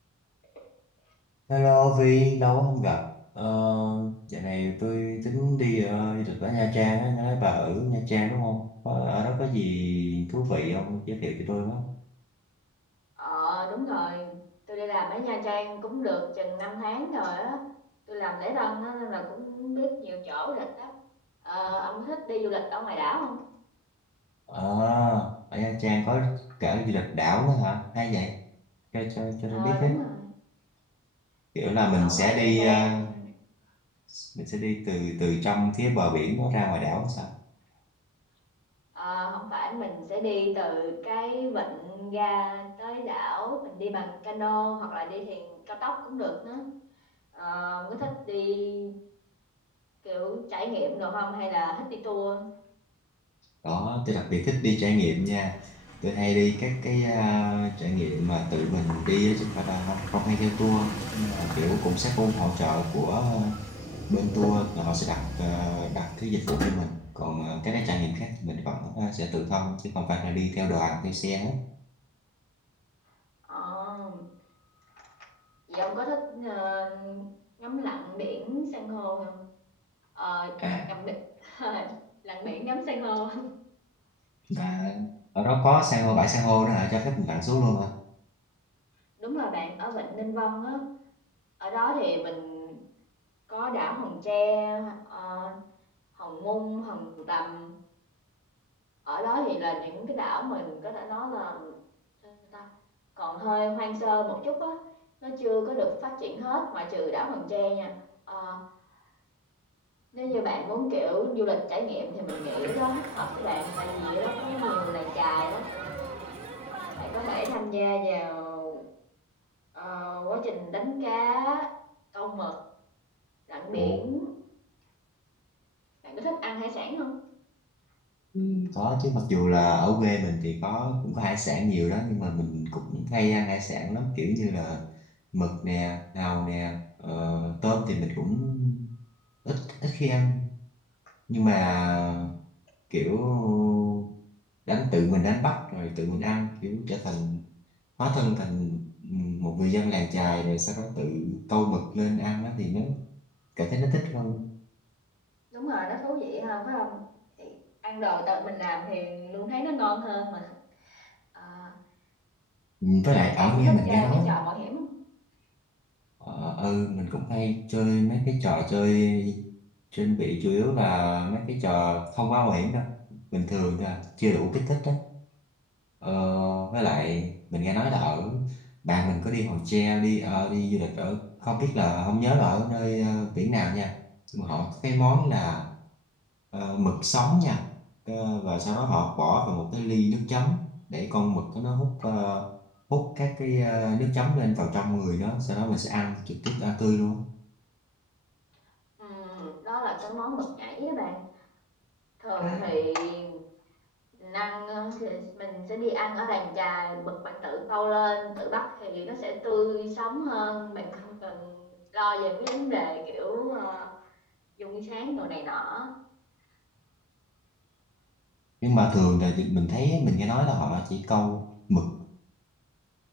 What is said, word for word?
Hello Vi, lâu quá không gặp. Ờ, Dạo này tôi tính đi ờ, du lịch ở Nha Trang á, nghe nói bà ở Nha Trang đúng không? Có, ở đó có gì thú vị không? Giới thiệu cho tôi với. Ờ, đúng rồi, tôi đi làm ở Nha Trang cũng được chừng năm tháng rồi á. Tôi làm lễ tân á, nên là cũng biết nhiều chỗ du lịch đó. Ờ, ông thích đi du lịch ở ngoài đảo không? Ờ, Ở Nha Trang có cả du lịch đảo nữa hả? Hay vậy? Cho, cho, cho tôi biết Ờ, đúng với. rồi. Kiểu là mình Ở ngoài sẽ Nha đi, ờ, Trang, mình sẽ đi từ từ trong phía bờ biển đó ra ngoài đảo sao? ờ, không phải mình sẽ đi từ cái vịnh ra tới đảo, mình đi bằng cano hoặc là đi thuyền cao tốc cũng được nữa. Ờ, ông có thích đi kiểu trải nghiệm được không hay là thích đi tour? Đó, tôi đặc biệt thích đi trải nghiệm nha. Tôi hay đi các cái à, trải nghiệm mà tự mình đi á, chứ không phải là không, không hay theo tour. Nhưng mà kiểu cũng sẽ có hỗ trợ của bên tour là họ sẽ đặt à, đặt cái dịch vụ cho mình. Còn à, các cái trải nghiệm khác thì mình vẫn à, sẽ tự thân chứ không phải là đi theo đoàn theo xe hết. Ờ. Vậy ông có thích, ờ, ngắm lặn biển san hô hông? Ờ, À, ngắm biển lặn biển ngắm san hô. mà ở đó có san hô, bãi san hô đó hả, cho phép mình lặn xuống luôn hả? Đúng rồi bạn, ở Vịnh Ninh Vân á, ở đó thì mình có đảo Hòn Tre, ờ, Hòn Mung, Hòn Tầm. Ở đó thì là những cái đảo mình có thể nói là, sao ta, còn hơi hoang sơ một chút á, nó chưa có được phát triển hết ngoại trừ đảo Hòn Tre nha. Ờ, Nếu như bạn muốn, kiểu, du lịch trải nghiệm thì mình nghĩ đó thích hợp với bạn, tại vì ở đó có nhiều làng chài lắm, bạn có thể tham gia vào, ờ, quá trình đánh cá, câu mực, lặn Ồ. biển. Bạn có thích ăn hải sản không? Ừ, có chứ, mặc dù là ở quê mình thì có cũng có hải sản nhiều đó, nhưng mà mình cũng hay ăn hải sản lắm, kiểu như là mực nè, hàu nè, ờ, tôm thì mình cũng ít ít khi ăn. Nhưng mà kiểu đánh tự mình đánh bắt rồi tự mình ăn, kiểu trở thành hóa thân thành một người dân làng chài rồi sau đó tự câu mực lên ăn đó thì nó cảm thấy nó thích hơn. Đúng rồi, nó thú vị hơn, phải hông? Thì ăn đồ tự mình làm thì luôn thấy nó ngon hơn mà. Ờ, Ừ, với lại Bạn ở có nghe thích mình nghe chơi mấy nói. trò mạo hiểm hông? Ờ, ừ, mình cũng hay chơi mấy cái trò chơi trên bị, chủ yếu là mấy cái trò không quá mạo hiểm đâu, bình thường thôi à, chưa đủ kích thích đó. ờ, với lại mình nghe nói là ở bạn mình có đi Hòn Tre, đi ờ, đi du lịch ở, không biết là không nhớ là ở nơi ờ, biển nào nha, nhưng mà họ có cái món là ờ, mực sống nha. Ờ, và sau đó họ bỏ vào một cái ly nước chấm để con mực đó nó hút ờ, hút các cái ờ, nước chấm lên vào trong người đó, sau đó mình sẽ ăn trực tiếp, ăn tươi luôn. Ừm, đó là cái món mực nhảy á bạn. Thường À, thì mình ăn, ơ, thì mình sẽ đi ăn ở làng chài, mực bạn tự câu lên, tự bắt thì nó sẽ tươi sống hơn, bạn không cần lo về cái vấn đề, kiểu, ờ, dùng sáng đồ này nọ. nhưng mà thường là mình thấy mình nghe nói là họ chỉ câu mực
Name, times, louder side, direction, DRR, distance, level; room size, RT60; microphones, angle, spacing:
voice 1, 1.5-3.1 3.3-11.9 24.5-26.3 26.6-28.4 28.9-30.0 31.5-33.1 34.1-37.4 53.6-63.6 64.1-71.6 80.6-80.9 84.5-85.1 85.3-87.9 123.8-124.0 128.3-134.8 135.3-138.9 139.5-140.5 141.3-142.4 142.9-144.1 144.7-147.4 148.0-153.0 153.6-154.4 162.8-164.3 166.2-169.4 169.9-175.0 176.0-183.9 184.3-185.7 186.5-187.6 188.1-192.5 192.9-197.2 202.4-202.7 218.6-222.0, left 2 dB, 30° left, 2 dB, 0.7 m, -26 dB
voice 2, 13.2-14.4 14.7-17.6 18.1-20.9 21.4-23.4 29.5-30.3 32.0-33.3 39.0-46.6 47.3-48.9 50.0-52.5 73.5-74.2 75.7-77.3 77.6-79.4 80.2-81.1 81.4-82.0 82.2-83.5 89.2-90.8 91.6-92.8 93.5-95.6 96.2-97.7 99.1-101.7 102.2-102.6 103.2-104.8 105.2-107.9 108.3-108.6 110.1-115.7 117.0-118.8 119.7-121.7 122.1-122.6 123.5-124.3 126.0-127.1 155.5-157.0 157.4-157.5 157.8-160.5 160.9-161.7 163.4-164.9 176.8-176.9 196.5-196.6 199.0-201.2 202.2-203.4 204.2-213.9 214.6-215.9, equal, 45° left, -1 dB, 2.4 m, -31 dB
sound 1, 54.4-68.5, equal, 15° left, 1.4 m, -38 dB
Crowd, 112.3-117.5, right 4 dB, 30° right, 1.0 m, -37 dB
9.7 x 7.9 x 2.3 m, 0.66 s
head